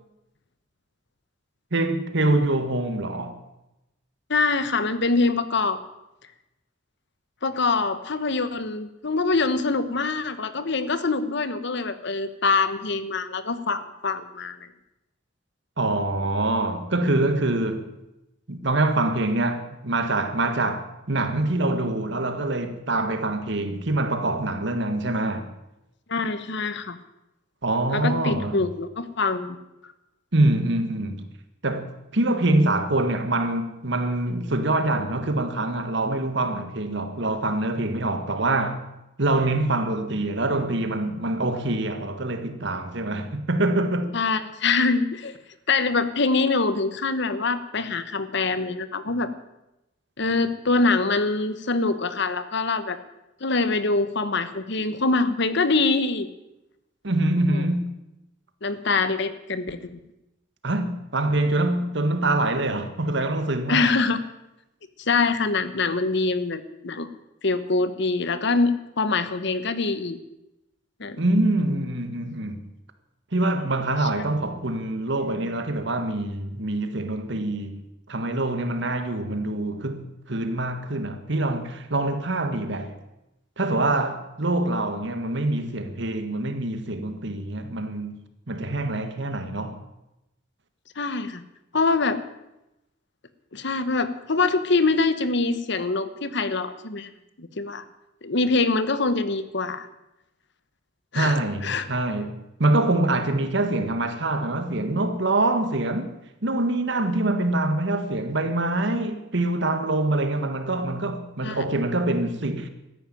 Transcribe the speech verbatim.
เพลง Tell Your Home เหรอใช่ค่ะมันเป็นเพลงประกอบประกอบภาพยนตร์เรื่องภาพยนตร์สนุกมากแล้วก็เพลงก็สนุกด้วยหนูก็เลยแบบเออตามเพลงมาแล้วก็ฟังฟังมาเลยอ๋อก็คือก็คือน้องแอมฟังเพลงเนี้ยมาจากมาจากหนังที่เราดูแล้วเราก็เลยตามไปฟังเพลงที่มันประกอบหนังเรื่องนั้นใช่ไหมใช่ใช่ค่ะอ๋อแล้วก็ติดหูแล้วก็ฟังอืมอืมอืมแต่พี่ว่าเพลงสากลเนี่ยมันมันสุดยอดอย่างเนาะคือบางครั้งอ่ะเราไม่รู้ความหมายเพลงหรอกเราฟังเนื้อเพลงไม่ออกแต่ว่าเราเน้นฟังดนตรีแล้วดนตรีมันมันโอเคอ่ะเราก็เลยติดตามใช่ไหม ใช่ใช่แต่แบบเพลงนี้หนูถึงขั้นแบบว่าไปหาคำแปลเลยนะคะเพราะแบบเออตัวหนังมันสนุกอะค่ะแล้วก็เราแบบก็เลยไปดูความหมายของเพลงความหมายของเพลงก็ดีอีกอือหืออือโอ้หือน้ำตาเล็ดกันไปดู อ่ะฟังเพลงจนน้ำจนน้ำตาไหลเลยเหรอแสดงว่าต้องซึ้งมาก ใช่ค่ะหนังหนังมันดีมันแบบหนังฟีลกู๊ดดีแล้วก็ความหมายของเพลงก็ดีอีกอ่ะอืมอืมอืมอืมอืมพี่ว่าบางครั้งเราอาจจะต้องขอบคุณโลกใบนี้แล้วที่แบบว่ามีมีเสียงดนตรีทำให้โลกเนี้มันน่าอยู่มันดูคึกคืนมากขึ้นอ่ะพี่ลองลองนึกภาพดีแบบถ้าสมมติว่าโลกเราเนี้ยมันไม่มีเสียงเพลงมันไม่มีเสียงดนตรีเนี้ยมันมันจะแห้งแล้งแค่ไหนเนาะใช่ค่ะเพราะว่าแบบใช่เพราะแบบเพราะว่าทุกที่ไม่ได้จะมีเสียงนกที่ไพเราะใช่ไหมคะหนูคิดว่ามีเพลงมันก็คงจะดีกว่าใช่ใช่มันก็คงอาจจะมีแค่เสียงธรรมชาตินะว่าเสียงนกร้องเสียงนู่นนี่นั่นที่มันเป็นตามธรรมชาติเสียงใบไม้ปลิวตามลมอะไรเงี้ยมันมันก็มันก็มันใช่โอเคมันก็เป็นสิ่ง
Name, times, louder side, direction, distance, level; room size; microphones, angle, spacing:
voice 1, 1.7-3.4 15.8-17.9 18.5-25.5 27.6-28.6 30.3-31.2 31.6-38.9 39.2-44.1 57.0-57.9 60.6-63.9 71.2-72.7 73.3-77.8 78.1-82.9 83.6-89.8 101.1-106.1 106.4-112.7, right 2 dB, 65° right, 1.7 m, -25 dB
voice 2, 4.3-5.8 7.4-14.6 26.1-27.0 27.9-29.6 44.1-45.3 45.7-49.3 50.2-53.0 53.4-56.3 57.5-57.6 58.6-60.0 63.7-64.2 65.0-67.1 67.4-70.2 71.0-71.2 91.0-91.4 91.7-92.2 93.5-97.1 97.4-97.8 98.2-99.9 101.1-101.4 101.6-101.9 111.4-111.6, left 3 dB, 65° left, 1.2 m, -24 dB
13.5 x 10.5 x 9.2 m
head